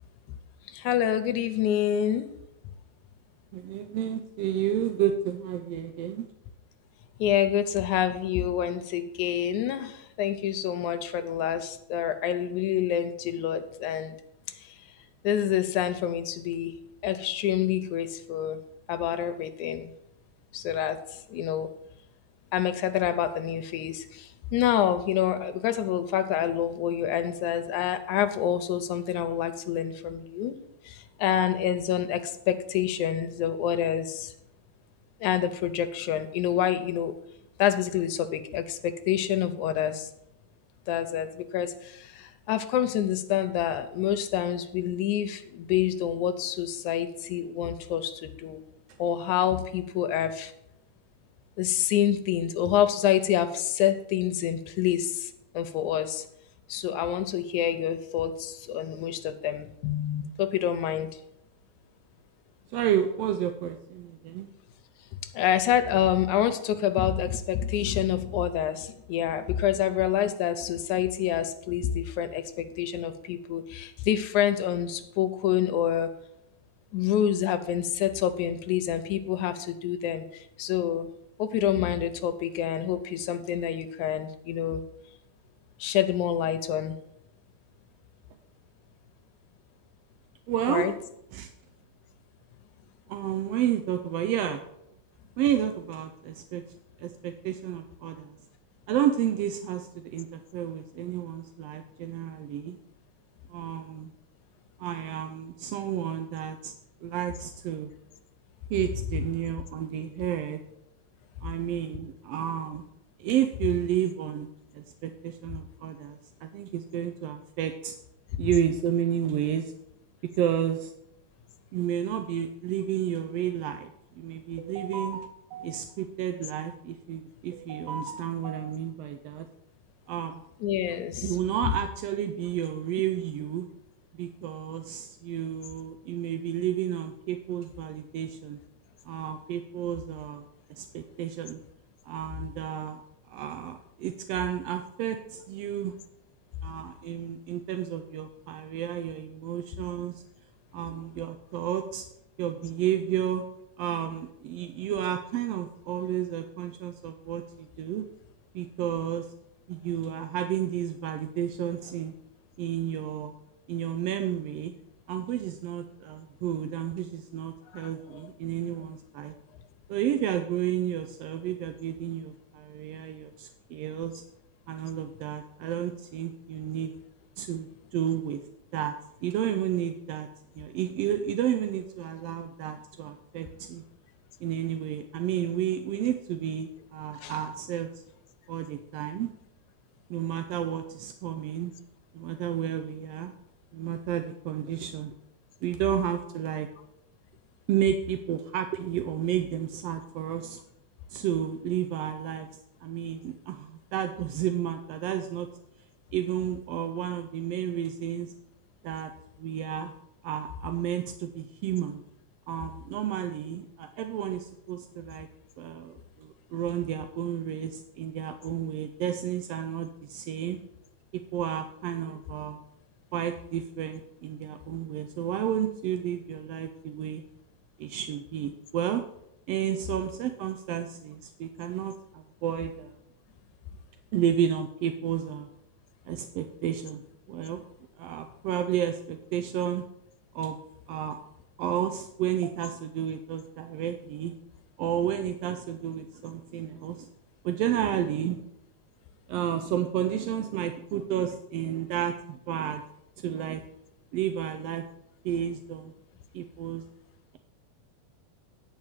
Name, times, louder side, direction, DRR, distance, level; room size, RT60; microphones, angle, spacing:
voice 1, 0.7-2.3 7.2-14.2 14.6-14.8 15.2-16.7 17.0-18.6 18.9-19.9 20.5-21.7 22.5-30.6 30.8-34.3 35.2-37.2 37.6-40.1 40.9-48.6 49.0-50.5 51.6-56.2 56.7-61.1 65.2-76.1 76.9-81.1 81.4-84.8 85.8-87.0 90.7-90.9 118.4-118.5 130.6-131.3 167.7-167.9 187.2-187.3, left 10 dB, 90° left, 9 dB, 2.1 m, -27 dB
voice 2, 3.5-6.3 62.7-64.5 90.5-90.9 91.3-91.5 93.1-94.6 95.4-96.6 97.0-98.4 98.9-102.8 103.5-104.1 104.8-106.7 107.0-107.9 108.7-110.6 111.4-112.8 113.2-114.5 114.7-117.9 118.4-119.7 120.4-120.9 121.7-129.5 130.1-130.4 131.2-133.7 134.2-138.6 139.1-140.4 140.8-141.6 142.1-143.0 143.3-145.9 146.6-150.2 150.7-152.0 152.4-153.4 153.8-158.1 158.5-159.3 159.7-162.1 162.6-163.3 163.7-164.7 165.1-169.3 169.9-174.2 174.7-176.9 177.4-178.4 178.7-178.9 179.2-180.3 180.5-183.8 184.4-187.9 188.5-189.3 190.1-191.7 192.1-193.3 193.7-195.1 195.6-196.7 197.7-200.6 201.1-202.5 202.8-205.5 206.1-208.3 208.8-209.1 209.4-209.9 210.2-212.0 212.5-215.3 215.6-220.6 221.1-222.6 223.1-227.2 227.8-229.0 229.5-232.9 234.1-235.5 236.1-237.0 237.3-237.6 238.0-239.8 240.3-240.6 240.9-241.2 241.6-244.3 244.8-247.1 247.4-248.4 249.3-252.8 253.2-253.6 254.1-254.8 255.2-255.9 256.3-256.8, right 10 dB, 80° right, 7 dB, 1.4 m, -31 dB
9.5 x 4.9 x 7.4 m, 0.79 s
omnidirectional pair, 3.5 m